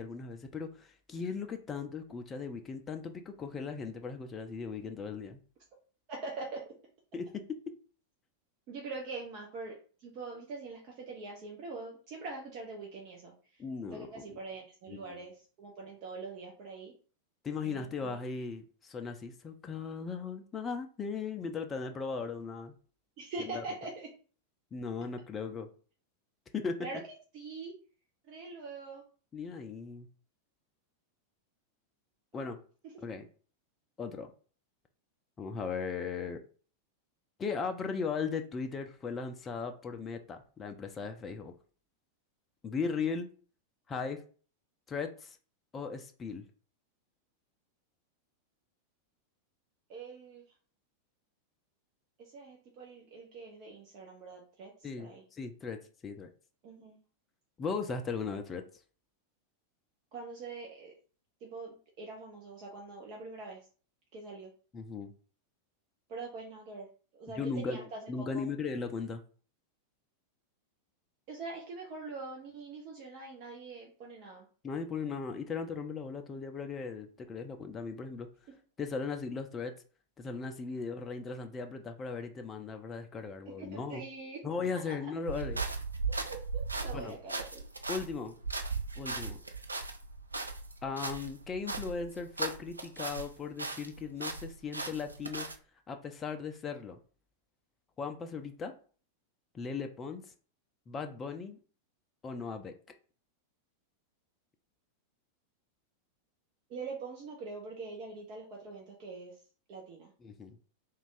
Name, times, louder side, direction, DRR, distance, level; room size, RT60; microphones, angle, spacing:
voice 1, 0.0-5.4 7.1-7.5 13.6-14.1 14.9-15.2 17.4-22.7 23.5-23.6 24.7-25.7 26.5-26.9 29.3-30.1 32.3-32.6 33.0-33.3 34.0-34.3 35.4-36.4 37.4-41.5 42.6-43.3 43.9-44.2 44.9-45.4 45.7-46.5 54.8-55.8 56.0-56.3 57.6-58.6 64.7-65.1 67.3-69.2 74.6-78.3 78.8-79.7 80.2-84.0 84.4-85.6 86.9-87.2 87.9-88.3 89.0-89.4 90.8-95.5 95.9-97.0 98.0-98.7 99.5-100.3 100.9-101.6 102.2-102.7 110.2-110.6, left 5 dB, 20° left, 6 dB, 0.4 m, -37 dB
voice 2, 6.1-6.6 8.7-16.9 17.6-18.2 23.2-24.1 26.8-27.0 27.3-27.7 28.2-29.0 32.8-32.9 49.9-50.4 52.2-55.2 56.6-57.0 60.1-60.9 61.4-63.6 64.1-64.5 66.1-66.9 67.1-68.4 71.3-74.5 83.6-84.4 84.8-84.9 86.1-87.6 106.7-109.4 109.7-110.1, right 3 dB, 40° right, -1 dB, 0.8 m, -43 dB
sound 1, 85.3-93.3 93.6-95.6, right 3 dB, 80° right, 0.4 m, -38 dB
3.5 x 2.4 x 3.9 m, 0.40 s
figure-of-eight pair, 90°, 0 cm